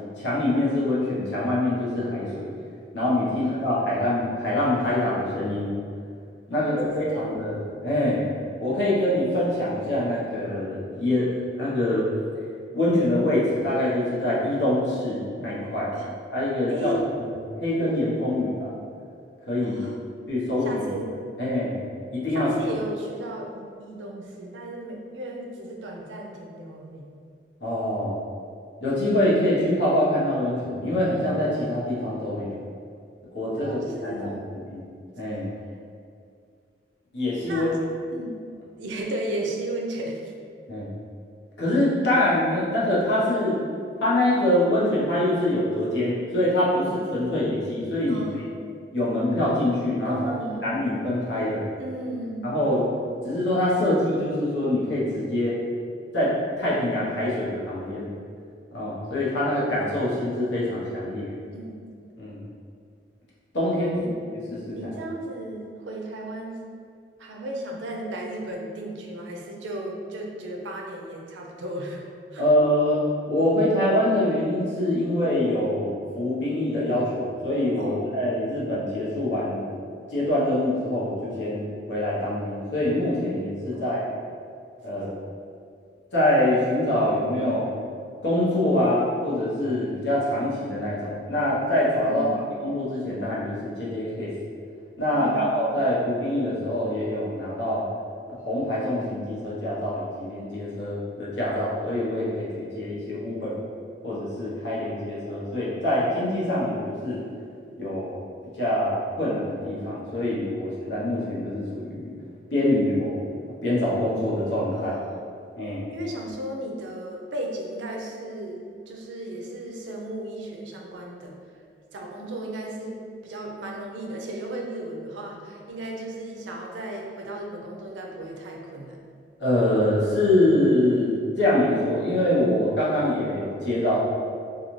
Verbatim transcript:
墙里面是温泉，墙外面就是海水，然后你听得到海浪海浪拍打的声音，那个非常的，哎，我可以跟你分享一下那个也那个温泉的位置，大概就是在伊东市那一块，还有一个叫什么黑根岩风雨吧，可以去搜下次寻，哎，一定要去。下次也有去到伊东市，但是没因为只是短暂停留而已。哦，有机会可以去泡泡看那温泉，因为很像在其他地方都没有，我这个了解。是台南这边，哎，野溪那温，也对，也是温泉。嗯，可是当然那个它是它那个温泉它又是有隔间，所以它不是纯粹野溪，所以你可以嗯有门票进去，然后它是嗯男女分开的，嗯然后只是说它设计就是说你可以直接在太平洋海水的旁边，哦，所以它那个感受性是非常强烈的。嗯，嗯，冬天可以去试试看。这样子回台湾还会想再来日本定居吗？还是就就觉得八年也差不多了？呃，我回台湾的原因是因为有服兵役的要求，所以我哦，在日本结束完阶段任务之后，我就先回来当兵，所以目前也是在呃在寻找有没有工作啊，或者是比较长期的那一种。那在找到长期工作之前，当然就是接接 case。那刚好在服兵役的时候，也有拿到红牌重型机车驾照以及连接车的驾照，所以我也可以去接一些 Uber 或者是开连接车，所以在经济上也不是有比较困难的地方，所以我现在目前就是处于边旅游边找工作的状态。哦，嗯，因为想说你的背景应该是就是也是生物医学相关的，找工作应该是比较蛮容易的，而且又会日文的话，应该就是想要再回到日本工作，应该不会太困难。呃，是这样没错，因为我刚刚也有接到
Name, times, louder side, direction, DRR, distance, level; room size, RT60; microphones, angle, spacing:
voice 1, 0.2-2.5 2.9-5.7 6.5-8.2 8.6-12.1 12.7-15.9 16.3-17.3 17.6-18.7 19.5-19.8 20.3-20.8 21.4-21.8 22.1-22.5 27.6-28.2 28.8-32.6 33.3-34.3 34.7-34.9 35.2-35.5 37.1-37.7 40.7-40.9 41.6-43.6 44.0-48.2 48.9-50.3 50.6-51.6 52.4-52.8 53.2-55.6 56.1-58.1 58.7-61.3 62.2-62.4 63.5-64.0 64.3-64.9 72.4-73.0 73.3-79.7 80.1-84.0 84.8-85.1 86.1-87.7 88.2-92.3 92.6-94.3 95.0-97.8 98.3-103.6 104.0-107.2 107.8-108.2 108.6-112.1 112.5-113.2 113.6-114.9 115.6-115.9 129.4-134.0, left 1 dB, 75° left, -7 dB, 0.8 m, -24 dB
voice 2, 6.5-7.7 15.9-16.1 16.7-17.0 19.6-20.0 20.6-21.1 22.3-27.1 33.5-34.6 37.5-37.7 38.1-38.4 38.8-40.2 48.1-48.4 50.1-50.6 51.8-52.5 61.5-61.8 63.6-64.2 64.7-66.6 67.2-72.5 77.8-78.0 83.7-84.1 84.9-85.3 92.0-92.4 95.1-95.5 114.7-115.0 115.9-121.4 121.9-129.0, right 1 dB, 90° right, 0 dB, 0.4 m, -35 dB
2.6 x 2.3 x 3.0 m, 2.3 s
head